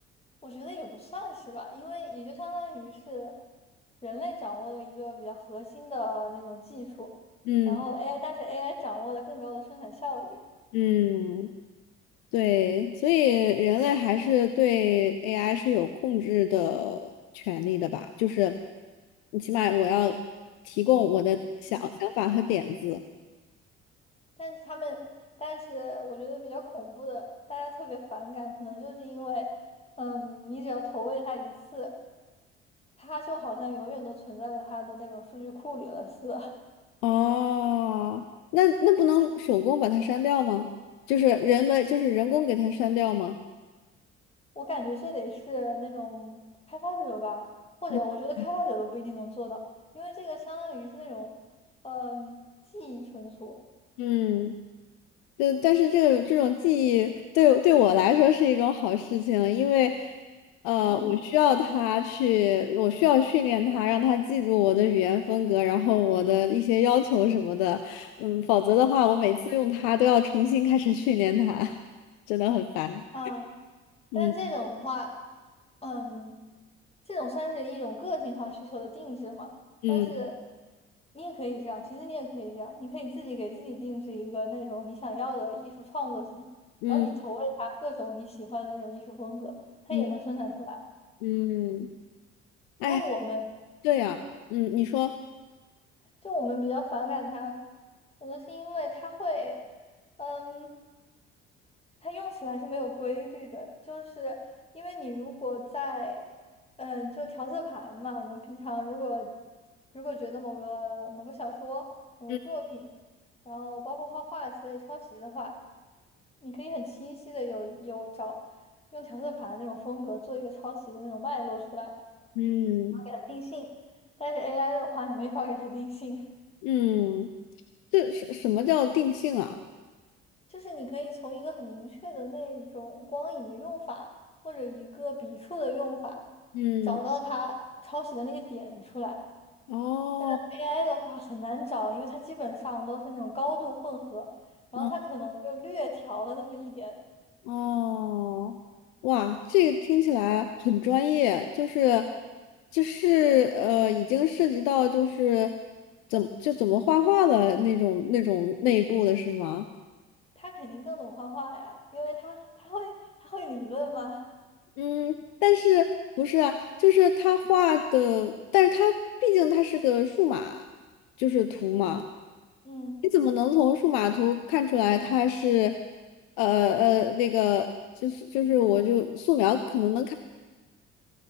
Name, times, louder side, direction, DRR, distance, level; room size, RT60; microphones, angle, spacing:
voice 1, 0.4-3.3 4.0-7.1 7.7-10.4 21.7-21.9 24.4-25.0 25.4-29.5 30.0-31.9 33.0-36.5 44.5-46.4 46.7-47.5 47.8-49.6 49.9-51.3 51.8-52.4 52.7-53.6 60.8-61.1 73.1-73.5 74.1-75.2 75.8-76.4 77.1-79.5 79.9-80.3 81.1-86.5 86.9-89.6 89.9-90.8 92.8-93.5 94.0-94.1 96.2-97.6 98.2-99.6 100.2-100.7 102.0-104.4 104.7-106.2 106.8-109.3 109.9-111.9 112.2-112.9 113.4-115.6 116.4-118.4 118.9-121.9 122.9-123.7 124.2-126.2 130.5-134.1 134.4-136.2 136.8-139.2 140.2-144.3 144.7-147.0 160.4-164.2 172.6-173.0, left 2 dB, 15° left, 1 dB, 2.8 m, -35 dB
voice 2, 7.5-7.8 10.7-11.5 12.3-18.6 19.3-20.2 20.6-23.0 37.0-38.2 38.5-40.7 41.1-43.4 47.9-48.0 54.0-54.6 55.4-60.1 60.6-71.8 72.3-73.0 74.1-74.3 79.8-80.1 86.8-87.1 89.9-90.0 91.2-91.9 92.8-93.0 93.8-94.2 94.5-95.1 112.3-112.4 122.4-123.0 126.6-127.3 127.9-129.6 136.5-137.0 139.7-140.4 144.8-144.9 147.5-148.6 149.0-152.1 152.7-155.5 156.1-159.6 164.8-165.1 165.4-165.9 166.2-170.6 171.2-172.0 173.0-175.8 176.4-177.7 178.0-180.1, left 12 dB, 60° left, 9 dB, 0.7 m, -24 dB
15.0 x 7.2 x 9.0 m, 1.3 s
figure-of-eight pair, 50°, 35 cm